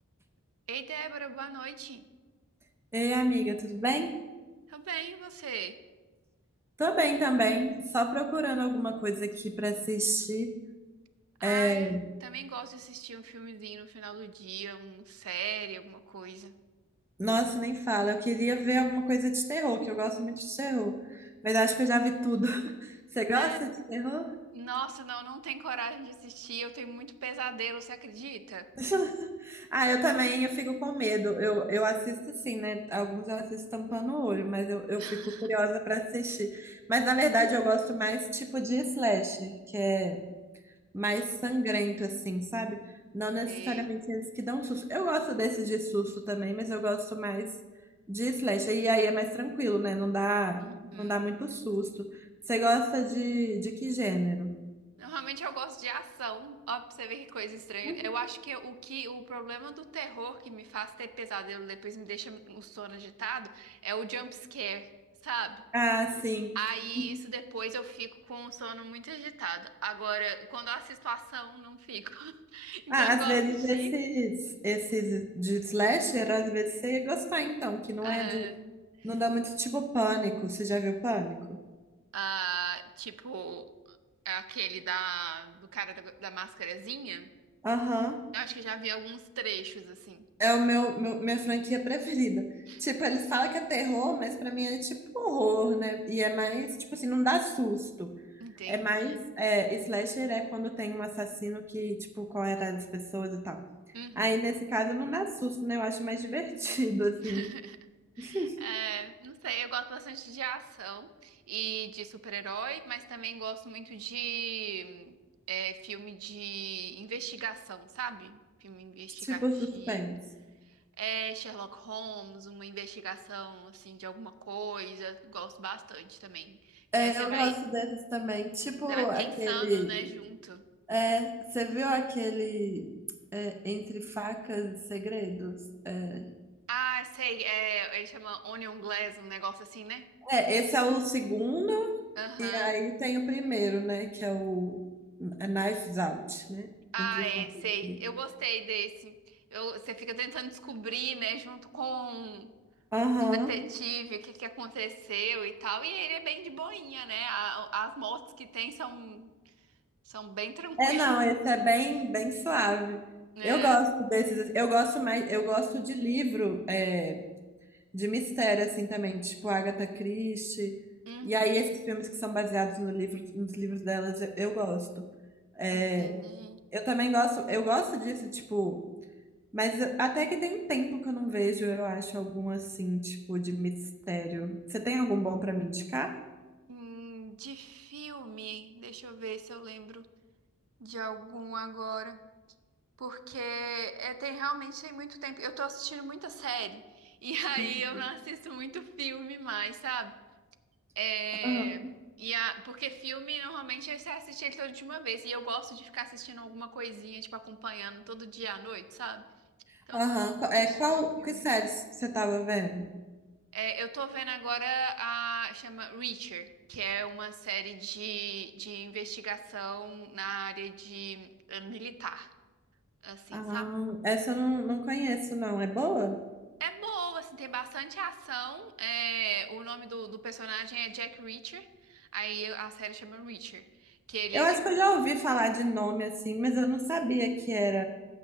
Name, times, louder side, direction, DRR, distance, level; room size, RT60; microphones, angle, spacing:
voice 1, 0.7-2.0 4.7-5.7 11.4-16.5 23.3-23.6 24.5-28.7 35.0-35.5 41.1-41.2 43.4-43.9 50.6-51.2 55.0-64.9 65.2-65.6 66.6-73.9 78.0-78.6 79.0-79.1 82.1-84.0 84.3-87.3 88.3-90.2 92.7-92.8 98.4-99.2 103.9-104.4 107.2-107.8 108.2-115.2 115.5-119.4 119.7-120.2 121.0-127.5 128.9-130.6 136.7-140.0 142.2-142.7 146.9-149.2 149.5-152.5 153.2-159.3 160.1-161.1 163.4-163.8 171.1-171.6 175.7-176.6 186.7-190.1 190.8-192.2 193.0-200.1 201.0-201.9 202.2-209.2 209.9-210.2 210.5-210.6 211.2-211.4 213.5-222.3 223.0-223.7 226.6-234.8, right 7 dB, 85° right, 11 dB, 0.6 m, -37 dB
voice 2, 2.9-4.1 6.8-10.6 11.4-12.0 17.2-24.3 28.8-40.2 40.9-42.8 43.1-47.5 48.1-50.7 50.9-54.6 57.8-58.0 65.7-66.5 67.0-67.1 72.9-78.5 79.0-81.6 87.6-88.3 90.4-92.5 92.8-98.1 98.7-103.6 104.2-107.5 108.2-108.6 119.2-120.2 126.9-129.9 130.9-133.0 133.3-136.3 140.2-141.9 142.4-144.8 145.2-146.7 147.0-148.0 152.9-153.5 160.8-163.0 163.4-167.2 167.9-170.8 171.2-175.1 175.6-176.1 176.7-178.8 179.5-186.2 197.6-197.7 201.4-201.9 209.9-212.9 223.3-226.2 234.3-237.8, right 1 dB, 10° right, 6 dB, 0.7 m, -30 dB
8.8 x 6.6 x 6.6 m, 1.3 s
head